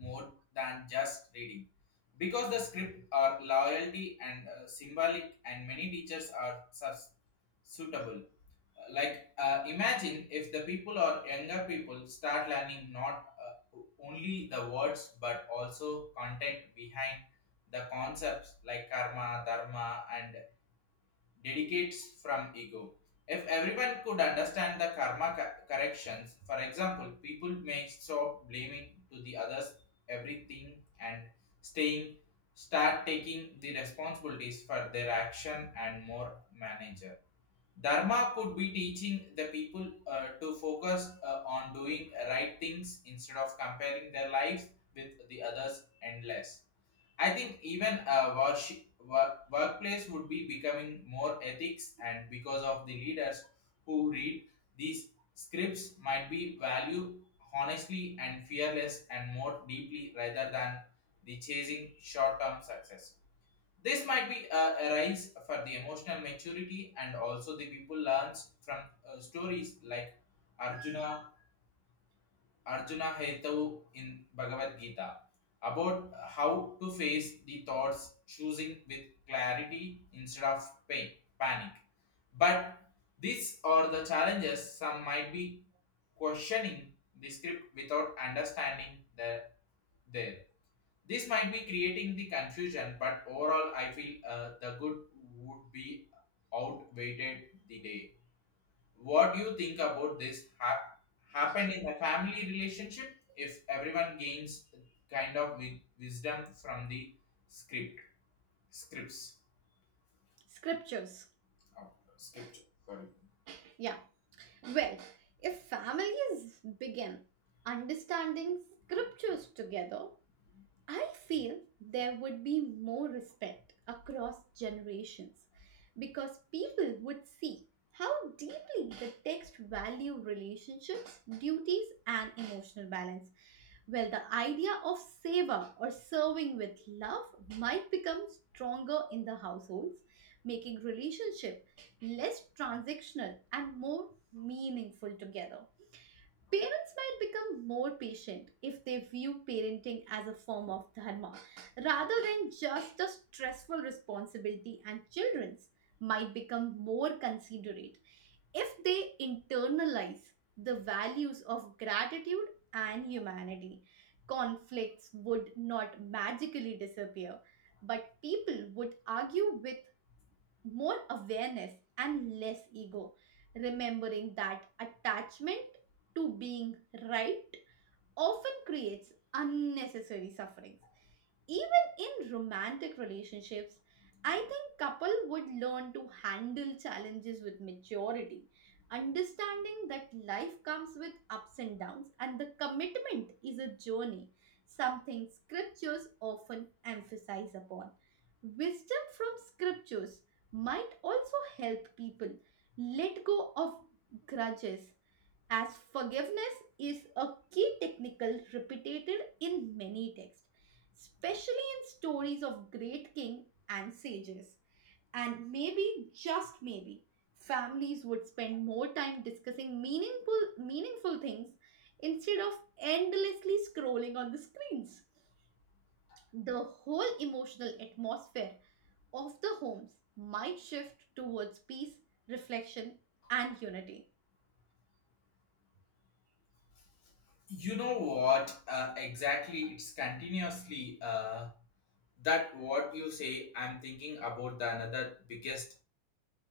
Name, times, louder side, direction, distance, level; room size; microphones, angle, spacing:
voice 1, 0.0-1.7 2.2-7.0 7.7-8.2 8.8-17.2 17.7-20.4 21.4-22.9 23.3-29.8 30.1-31.3 31.7-32.2 32.6-37.1 37.8-46.6 47.2-53.4 53.9-54.5 54.8-55.1 55.5-57.2 57.5-60.8 61.2-63.1 63.8-70.1 70.6-71.3 72.7-75.2 75.6-81.8 82.3-82.8 83.2-85.6 86.2-86.9 87.2-89.5 90.1-90.4 91.1-96.0 96.5-98.1 99.0-101.0 101.3-104.8 105.1-107.1 107.5-108.1 108.7-109.3 111.8-111.9 112.2-112.6 112.9-113.1 120.5-120.6 237.5-241.5 242.2-245.8, left 5 dB, 65° left, 2.1 m, -36 dB
voice 2, 110.6-111.2 112.3-112.5 113.5-114.1 114.4-115.2 115.4-117.2 117.7-118.6 118.9-120.1 120.9-123.6 123.9-125.3 126.0-127.6 127.9-145.6 145.9-146.2 146.5-155.6 156.0-158.2 158.5-160.2 160.6-167.4 167.8-169.8 170.6-173.1 173.5-175.7 176.2-177.5 178.2-179.0 179.3-180.8 181.5-183.7 184.2-194.3 194.8-197.9 198.4-200.2 200.5-202.4 202.8-203.8 204.3-204.9 205.5-210.3 211.2-214.5 214.9-217.0 217.4-221.5 222.0-225.0 226.3-228.6 229.1-229.9 230.2-232.0 232.3-233.0 233.3-234.0, right 8 dB, 85° right, 1.6 m, -37 dB
5.5 x 2.5 x 2.3 m
omnidirectional pair, 3.6 m